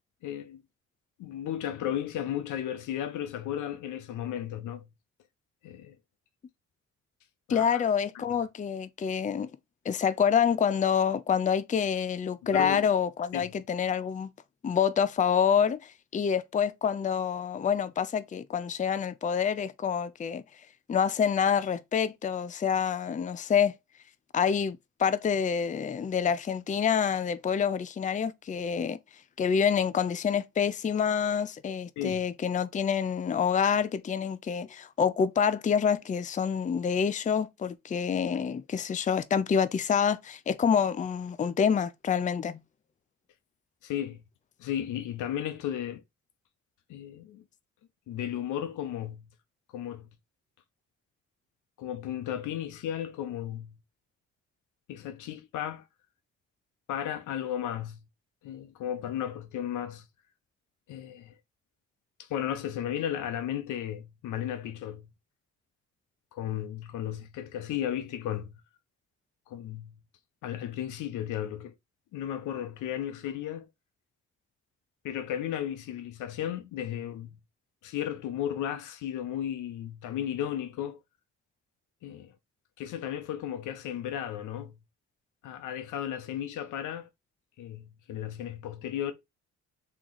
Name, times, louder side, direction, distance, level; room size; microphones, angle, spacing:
voice 1, 0.2-0.6 1.2-4.9 5.6-5.9 7.5-7.8 8.1-8.2 12.5-12.9 13.3-13.5 32.0-32.2 43.8-44.2 44.6-46.0 46.9-47.4 48.1-49.3 49.7-50.1 51.8-53.8 54.9-55.8 56.9-58.0 58.4-60.1 60.9-61.3 62.2-65.1 66.3-68.6 69.5-70.0 70.4-71.7 72.1-73.7 75.0-77.4 77.8-81.0 82.0-82.3 82.8-84.8 85.4-87.1 87.6-89.1, left 10 dB, 85° left, 0.8 m, -34 dB
voice 2, 7.5-9.5 9.9-14.3 14.6-20.4 20.9-23.7 24.3-29.0 29.4-42.6, left 7 dB, 25° left, 0.5 m, -27 dB
3.7 x 3.1 x 3.9 m
cardioid pair, 90°, 30 cm